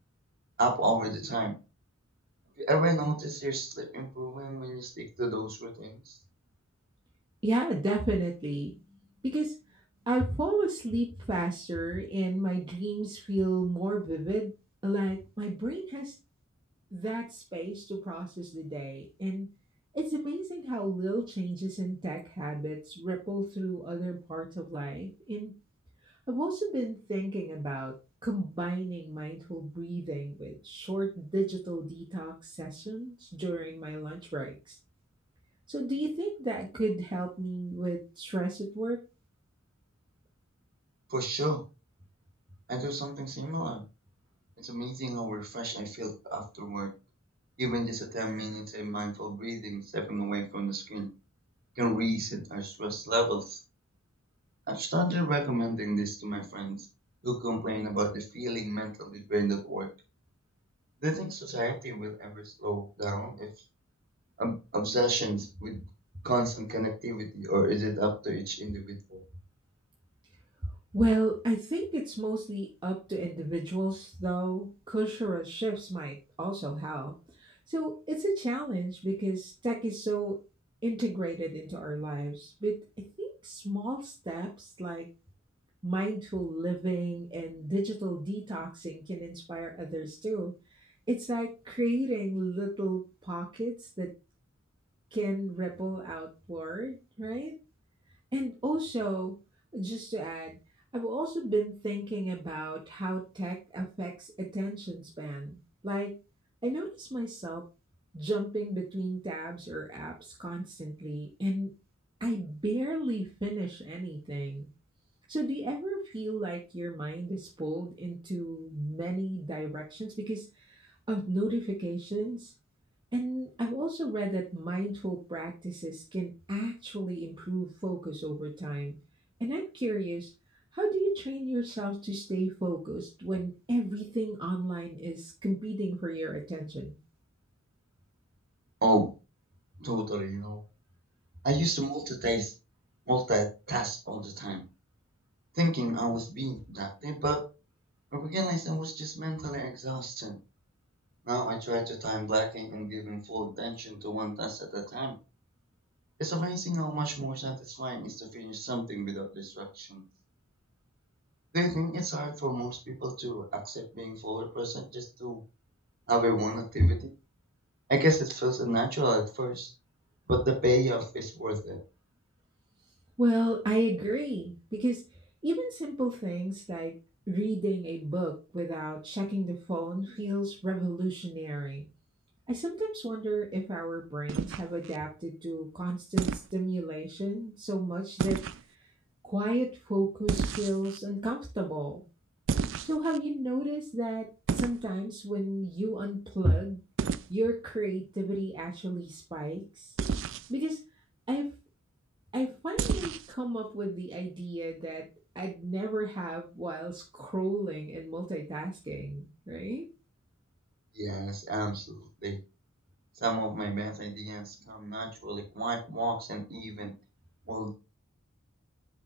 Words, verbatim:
up over the time. Have you ever noticed your sleep improving when you stick to those routines? Yeah, definitely. Because I fall asleep faster and my dreams feel more vivid. Like my brain has that space to process the day. And it's amazing how little changes in tech habits ripple through other parts of life. And I've also been thinking about combining mindful breathing with short digital detox sessions during my lunch breaks. So, do you think that could help me with stress at work? For sure. I do something similar. It's amazing how refreshed I feel afterward. Even just a ten minutes of mindful breathing, stepping away from the screen, can reset our stress levels. I've started recommending this to my friends who complain about the feeling mentally drained at work. Do you think society will ever slow down if ob- obsessions with constant connectivity, or is it up to each individual? Well, I think it's mostly up to individuals, though cultural shifts might also help. So it's a challenge because tech is so integrated into our lives. But I think small steps like mindful living and digital detoxing can inspire others too. It's like creating little pockets that can ripple outward, right? And also, just to add, I've also been thinking about how tech affects attention span. Like, I notice myself jumping between tabs or apps constantly, and I barely finish anything. So, do you ever feel like your mind is pulled into many directions because of notifications? And I've also read that mindful practices can actually improve focus over time. And I'm curious, how do you train yourself to stay focused when everything online is competing for your attention? Oh, totally, you know. I used to multitask, multitask all the time, thinking I was being productive, but I realized I was just mentally exhausted. Now I try to time blocking and giving full attention to one task at a time. It's amazing how much more satisfying it is to finish something without distractions. Do you think it's hard for most people to accept being fully present just to have a one activity? I guess it feels unnatural at first, but the payoff is worth it. Well, I agree because even simple things like reading a book without checking the phone feels revolutionary. I sometimes wonder if our brains have adapted to constant stimulation so much that quiet focus feels uncomfortable. So, have you noticed that sometimes when you unplug, your creativity actually spikes? Because I've I finally come up with the idea that I'd never have while scrolling and multitasking, right? Yes, absolutely. Some of my best ideas come naturally, quiet walks and even well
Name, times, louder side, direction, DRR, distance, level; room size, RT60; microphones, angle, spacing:
voice 1, 0.6-1.5 2.6-6.1 41.1-41.6 42.7-43.8 44.6-46.9 47.6-51.1 51.8-53.6 54.7-56.9 57.2-59.9 61.0-63.5 64.4-65.8 66.2-69.2 138.8-139.1 139.8-140.6 141.4-142.5 143.1-144.7 145.5-147.4 148.1-150.4 151.2-155.2 156.2-160.0 161.5-165.4 166.1-167.1 167.9-169.7 170.3-171.8 210.9-212.4 213.2-216.9 217.5-217.7, right 1 dB, 45° right, 2 dB, 2.3 m, -31 dB
voice 2, 7.4-8.7 9.2-9.8 10.1-14.5 14.8-16.1 16.9-19.5 19.9-25.6 26.3-27.9 28.2-34.8 35.7-39.0 70.6-80.4 80.8-85.1 85.8-94.1 95.1-97.5 98.3-99.4 99.7-100.6 100.9-106.2 106.6-107.6 108.1-111.7 112.2-114.7 115.3-122.5 123.1-129.0 129.4-130.3 130.7-137.0 166.8-166.9 173.2-175.0 175.4-177.0 177.3-181.9 182.5-188.4 189.2-192.0 192.8-196.8 197.3-199.9 200.5-200.8 201.3-201.5 202.3-205.1 205.3-209.9, right 1 dB, 20° right, 0 dB, 1.1 m, -33 dB
sound 1, 184.3-185.0 186.2-186.5 188.2-188.6 190.3-191.0 192.5-193.2 194.5-194.8 197.0-197.3 200.0-200.5 202.8-203.3, right 5 dB, 60° right, 0.4 m, -31 dB
10.5 x 5.2 x 3.1 m, 0.28 s
head